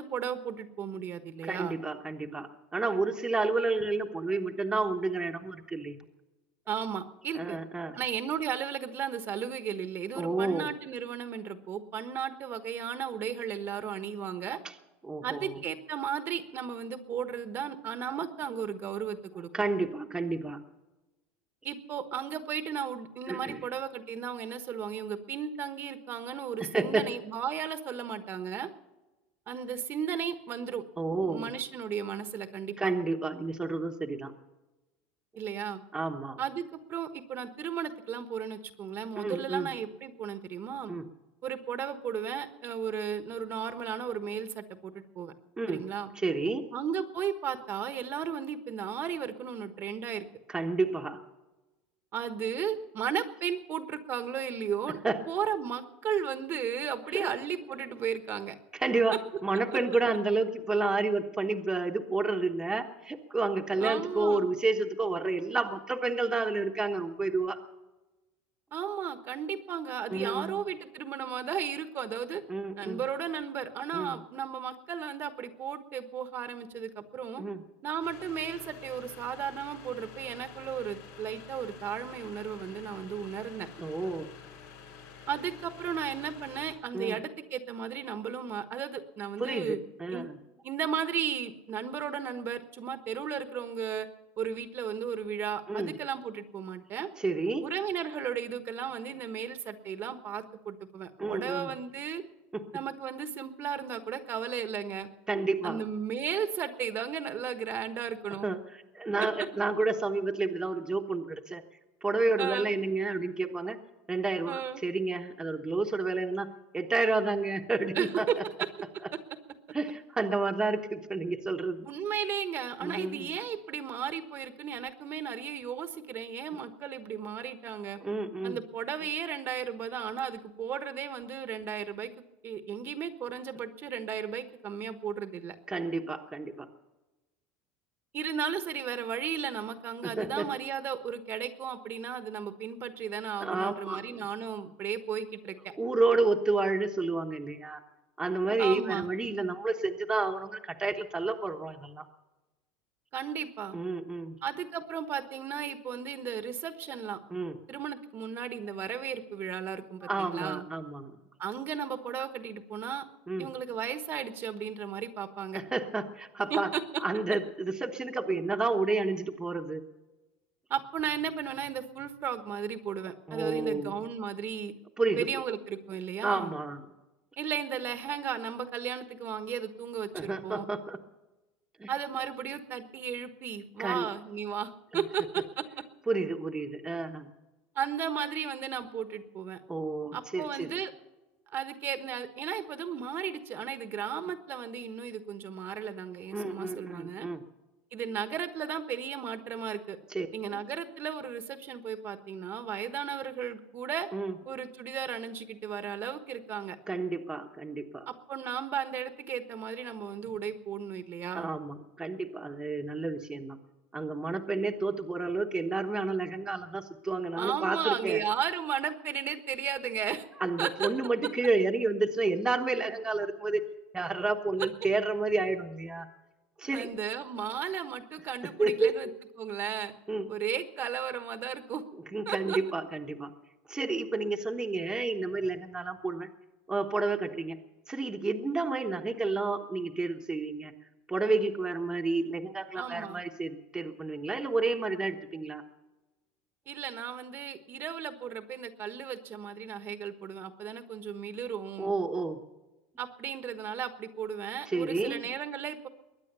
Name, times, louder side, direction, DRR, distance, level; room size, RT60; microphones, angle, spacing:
voice 1, 0.0-1.7 6.7-7.6 7.9-14.6 15.2-19.5 21.6-28.7 29.5-30.8 31.3-32.9 35.4-35.8 36.4-40.9 41.4-45.3 45.7-46.1 46.7-50.3 52.1-58.6 63.8-64.5 68.7-72.4 72.8-77.4 77.8-83.7 85.3-89.8 90.1-90.3 90.6-94.1 94.4-97.1 97.6-102.2 102.7-105.1 105.6-108.5 109.2-109.3 112.4-112.7 114.5-114.8 117.9-118.7 121.9-128.0 128.4-135.6 138.1-145.7 148.6-149.1 153.1-153.8 154.4-157.2 157.7-160.6 161.4-163.1 163.4-165.6 166.5-166.8 170.7-174.7 175.2-176.5 177.4-180.6 181.9-185.6 187.7-189.6 190.1-190.9 191.5-197.3 197.9-200.0 200.3-204.1 204.5-206.8 208.1-211.5 217.4-220.3 220.6-220.9 224.6-224.7 226.7-229.1 229.4-229.9 230.3-231.8 232.3-232.6 242.8-243.2 246.7-251.9 253.0-255.9, right 8 dB, 40° right, 10 dB, 1.3 m, -35 dB
voice 2, 1.4-6.0 7.3-8.0 10.1-10.7 14.6-14.7 15.0-15.6 19.5-20.6 23.3-23.6 26.6-27.1 31.0-31.5 32.8-34.4 35.9-36.4 39.2-39.7 40.9-41.1 45.6-45.8 46.2-46.7 50.5-51.2 55.0-55.2 57.1-57.3 58.7-59.1 59.4-67.6 70.1-70.6 72.5-73.0 73.9-74.2 77.4-77.6 83.8-84.3 86.9-87.2 89.4-90.4 95.7-95.9 97.2-97.7 101.2-101.7 102.5-102.6 105.3-105.8 108.4-108.6 108.9-111.6 112.0-113.8 114.1-118.3 119.7-121.9 122.8-123.4 128.0-128.6 135.7-136.7 140.0-140.5 143.4-144.3 145.8-147.8 148.2-152.1 153.7-154.4 157.3-157.6 160.0-161.2 163.3-163.5 165.5-166.7 167.0-169.8 173.3-174.0 175.0-175.3 176.2-176.9 180.1-181.0 181.8-181.9 183.8-184.1 186.1-187.3 189.7-190.7 196.3-197.5 200.1-200.6 204.1-204.4 206.9-208.1 211.3-213.6 213.9-218.2 220.4-223.6 223.9-226.1 226.6-226.9 228.4-229.1 230.1-230.3 231.9-233.3 233.7-236.3 236.7-237.6 237.9-240.7 241.1-245.6 251.8-252.4 254.7-255.2, right 3 dB, 10° right, 3 dB, 1.2 m, -30 dB
sound 1, 78.0-86.8, left 6 dB, 60° left, 6.3 m, -49 dB
22.0 x 9.4 x 6.8 m, 1.1 s
supercardioid pair, 135°, 6 cm